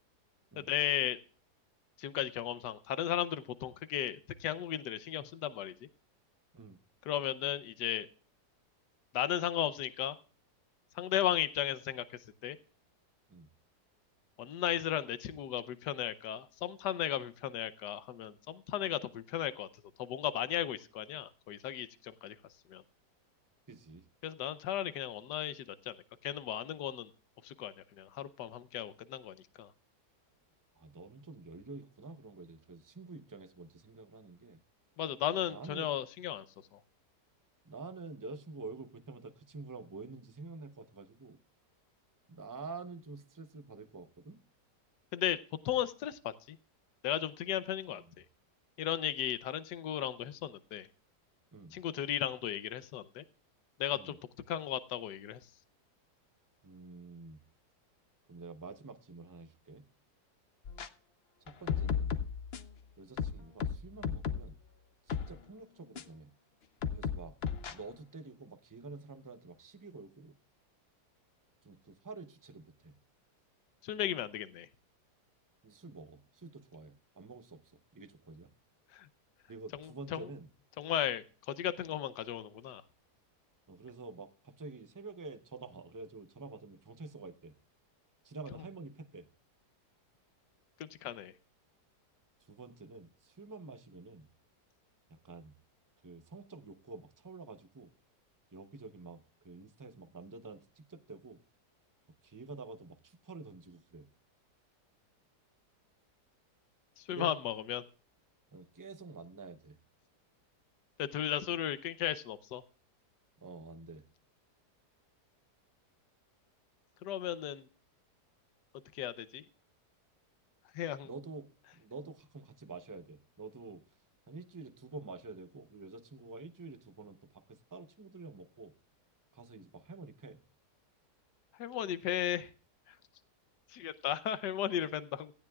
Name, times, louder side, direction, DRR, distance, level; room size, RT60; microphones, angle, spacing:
voice 1, 0.6-1.2 2.0-5.7 7.1-8.1 9.1-10.2 11.0-12.0 12.4-12.6 14.4-19.7 20.0-22.4 22.7-22.8 24.2-26.0 26.2-27.1 27.4-29.7 35.0-36.5 45.1-45.4 45.6-46.6 47.0-48.0 48.8-50.9 51.7-53.2 53.8-54.2 54.5-55.4 73.8-74.7 78.9-79.1 79.8-80.3 80.8-82.8 90.8-91.3 107.0-107.8 111.0-112.6 117.0-117.7 118.9-119.4 120.7-121.1 131.6-132.5 133.7-135.3, left 11 dB, 80° left, 14 dB, 1.4 m, -35 dB
voice 2, 23.7-24.1 30.8-34.6 35.5-35.9 37.6-41.4 42.3-44.4 47.9-48.0 51.5-51.8 53.9-54.2 56.6-57.4 58.3-59.9 61.4-62.1 63.0-64.6 65.1-66.3 66.9-67.3 67.7-70.4 71.6-72.9 75.6-77.6 77.9-78.5 79.5-80.5 83.7-87.5 88.2-89.3 92.5-94.3 95.1-95.5 96.0-97.9 98.5-101.4 102.2-104.1 107.1-107.3 108.5-109.8 113.4-114.0 121.0-121.5 121.7-123.8 124.3-128.7 129.3-130.4, right 3 dB, 30° right, 8 dB, 0.3 m, -48 dB
sound 1, 60.7-60.9 61.5-62.7 63.2-64.6 65.1-65.3 66.0-66.1 66.8-67.7, left 7 dB, 50° left, 0.8 m, -34 dB
17.0 x 15.5 x 2.4 m, 0.40 s
omnidirectional pair, 1.8 m